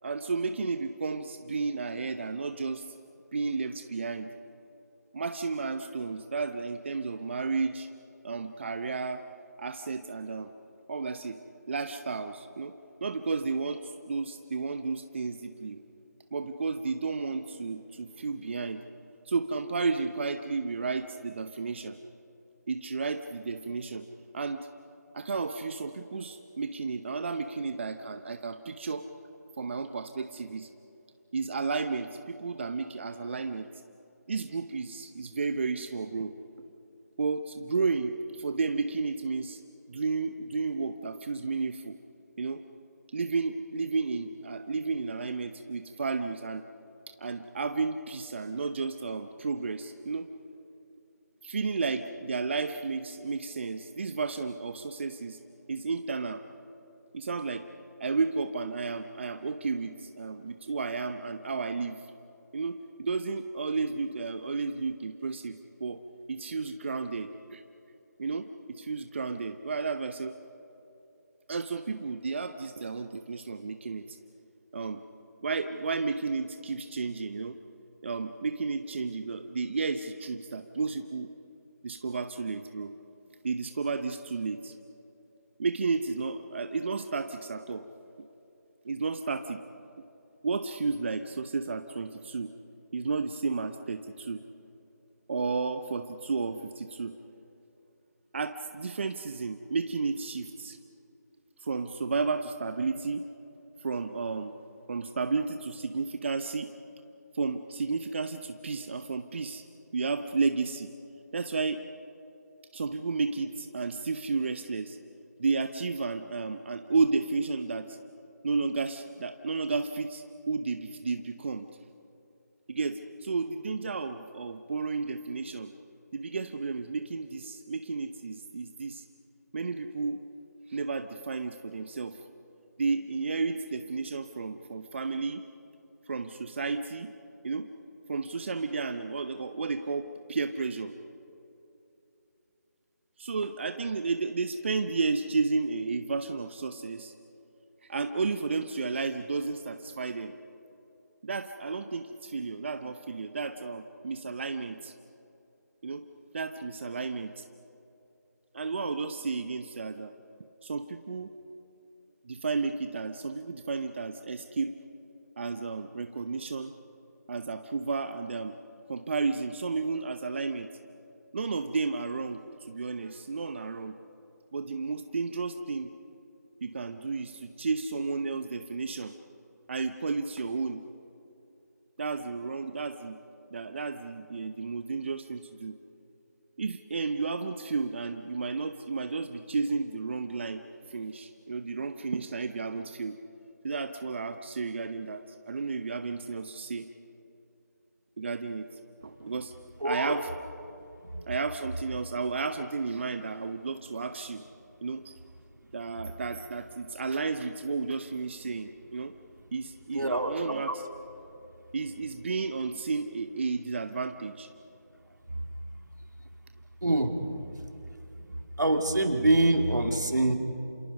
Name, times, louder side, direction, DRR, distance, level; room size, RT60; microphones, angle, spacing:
voice 1, 0.0-2.9 3.3-4.3 5.1-7.9 8.2-9.2 9.6-10.5 10.9-11.4 11.7-12.7 13.0-15.8 16.3-18.8 19.3-22.0 22.7-24.1 24.3-24.7 25.1-29.1 29.6-30.7 31.3-33.7 34.3-36.3 37.2-39.6 39.9-42.0 42.4-42.6 43.1-46.6 47.2-50.3 51.4-55.4 55.7-56.4 57.1-57.6 58.0-62.0 62.5-66.0 66.3-67.6 68.2-70.3 71.5-74.2 74.7-75.0 75.4-77.6 78.0-81.3 81.8-82.9 83.4-84.7 85.6-87.9 88.2-88.3 88.8-89.6 90.4-92.5 92.9-94.4 95.3-97.1 98.3-100.8 101.6-103.2 103.8-104.5 104.9-106.7 107.3-109.6 109.9-110.9 111.3-111.8 112.7-115.0 115.4-118.0 118.4-121.7 122.7-125.7 126.1-129.0 129.5-130.2 130.7-132.2 132.8-135.4 136.1-137.1 137.4-137.7 138.1-140.9 143.2-147.1 147.8-150.4 151.2-154.9 155.8-156.0 156.3-157.4 158.5-160.1 160.6-161.3 162.2-164.8 165.4-166.7 167.3-168.6 168.9-170.7 171.3-174.0 174.5-175.9 176.6-179.1 179.7-180.8 182.0-183.2 183.5-185.8 186.6-190.6 190.9-193.2 193.6-196.9 198.2-198.7 199.0-199.5 199.8-200.3 201.3-204.4 204.8-205.2 205.7-209.1 209.5-210.7 211.7-214.5, right 4 dB, 40° right, 8 dB, 0.8 m, -32 dB
voice 2, 199.8-200.2 201.1-201.2 206.0-206.1 209.9-210.7 215.3-215.5 216.8-217.2 217.4-217.5 218.2-220.3, right 1 dB, 85° right, 5 dB, 2.7 m, -26 dB
28.5 x 27.5 x 5.4 m, 2.8 s
figure-of-eight pair, 160°, 10 cm